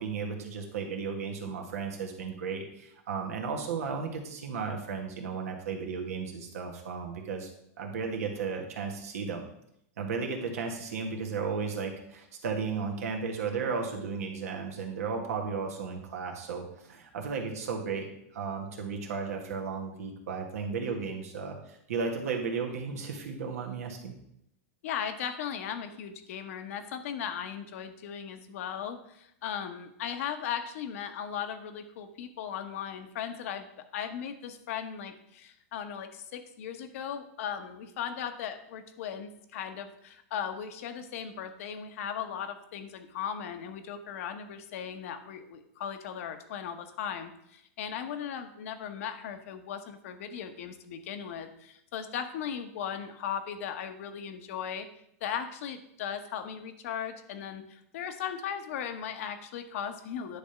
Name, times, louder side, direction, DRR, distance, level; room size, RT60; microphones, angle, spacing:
voice 1, 0.0-7.5 7.8-9.5 10.0-24.1, right 5 dB, 85° right, 2 dB, 1.7 m, -34 dB
voice 2, 24.8-33.7 33.9-54.9 55.2-60.4, left 8 dB, 70° left, 7 dB, 1.1 m, -37 dB
10.0 x 3.5 x 5.7 m, 0.76 s
supercardioid pair, 140°, 8 cm